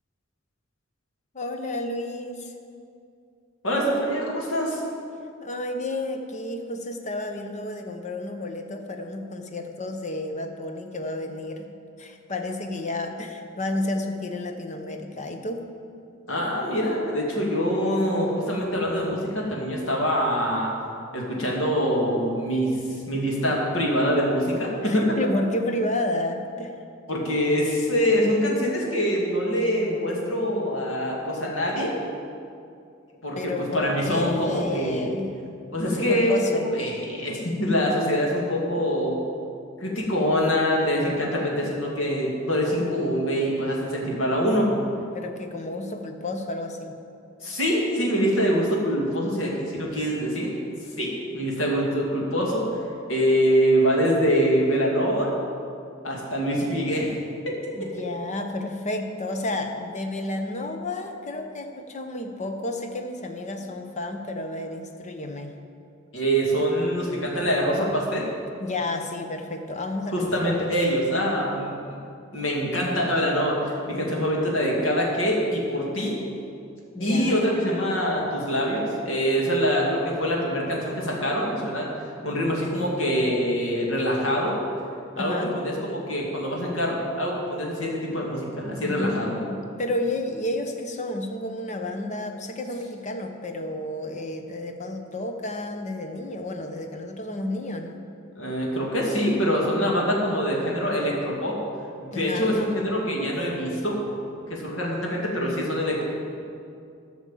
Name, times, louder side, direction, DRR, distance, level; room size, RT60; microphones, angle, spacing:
voice 1, 1.3-2.5 5.4-11.7 12.0-15.7 24.8-26.7 33.3-35.3 35.8-36.7 45.1-46.9 57.7-65.5 68.6-70.8 73.9-74.6 76.9-77.5 85.1-85.6 88.8-98.0 102.1-102.8, left 1 dB, 35° left, 5 dB, 0.9 m, -31 dB
voice 2, 3.6-4.8 16.3-20.7 21.1-25.0 27.1-31.9 33.2-35.1 35.7-39.2 39.8-44.7 47.4-50.5 51.0-52.6 53.1-55.3 56.0-57.1 66.1-68.3 70.1-72.0 72.3-76.2 77.0-81.9 82.2-84.6 85.2-89.3 98.4-101.6 102.0-104.1 104.5-106.0, equal, 65° left, -2 dB, 2.4 m, -24 dB
12.5 x 6.3 x 7.3 m, 2.5 s
head